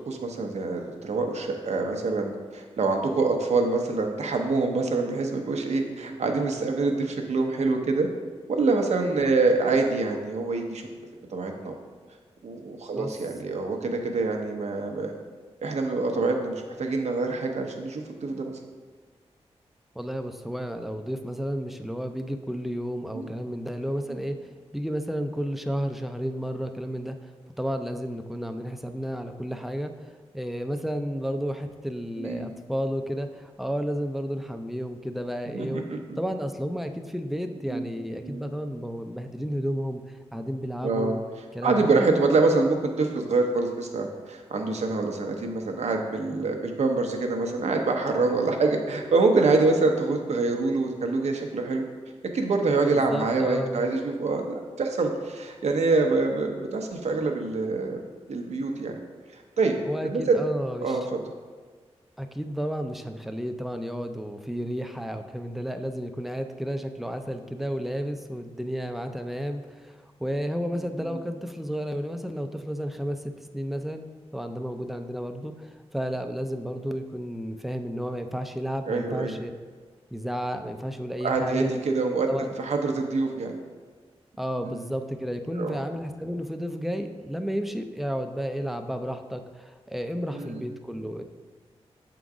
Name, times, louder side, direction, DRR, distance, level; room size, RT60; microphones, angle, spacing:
voice 1, 0.1-8.1 8.5-10.8 11.3-11.8 12.4-15.1 15.6-18.5 23.1-23.3 24.1-24.2 32.2-32.5 35.5-36.2 37.7-37.8 38.2-38.4 40.8-41.2 41.6-51.8 52.3-58.0 58.3-59.0 59.6-59.8 60.1-60.4 60.8-61.2 78.9-79.4 81.2-82.3 82.6-83.5 84.6-84.9 85.6-85.8 90.3-90.6, right 3 dB, 80° right, 3 dB, 0.8 m, -25 dB
voice 2, 20.0-27.3 27.6-35.8 36.2-41.2 41.5-42.1 52.9-53.8 59.9-61.0 62.2-74.0 74.3-79.5 80.1-81.7 82.1-82.5 84.4-91.2, equal, ahead, 6 dB, 0.5 m, -32 dB
7.0 x 3.9 x 4.8 m, 1.5 s
cardioid pair, 65°, 11 cm